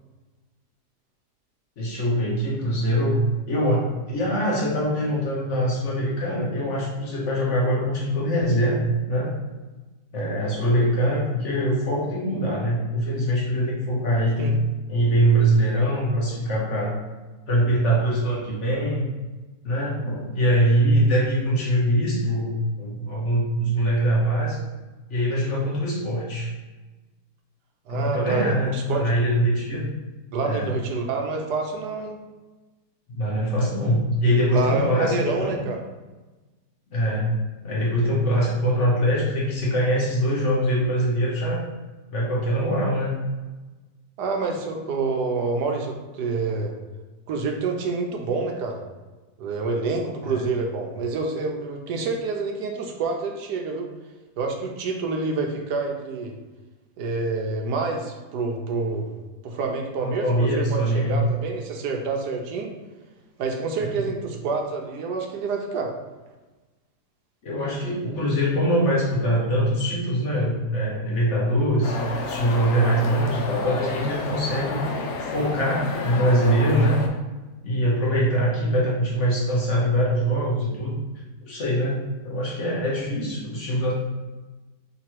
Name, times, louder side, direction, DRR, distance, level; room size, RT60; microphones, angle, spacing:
voice 1, 1.8-3.2 3.5-9.3 10.1-14.4 14.9-16.9 17.5-19.1 19.6-24.6 25.1-26.5 27.9-29.9 30.4-30.7 33.1-35.6 36.9-37.3 37.6-41.6 42.1-43.1 50.3-50.4 60.0-61.3 63.8-63.9 67.4-72.0 72.3-74.8 75.2-77.0 77.6-81.0 81.4-83.9, equal, 50° left, -4 dB, 1.1 m, -23 dB
voice 2, 27.9-29.0 30.3-32.1 34.5-35.8 44.2-46.7 47.3-48.8 49.4-53.9 54.4-56.3 57.0-59.1 59.4-62.7 63.4-65.9, right 4 dB, 80° right, 2 dB, 1.2 m, -27 dB
sound 1, 71.8-77.1, left 3 dB, 80° left, 1.2 m, -31 dB
3.4 x 2.9 x 4.4 m, 1.2 s
omnidirectional pair, 1.8 m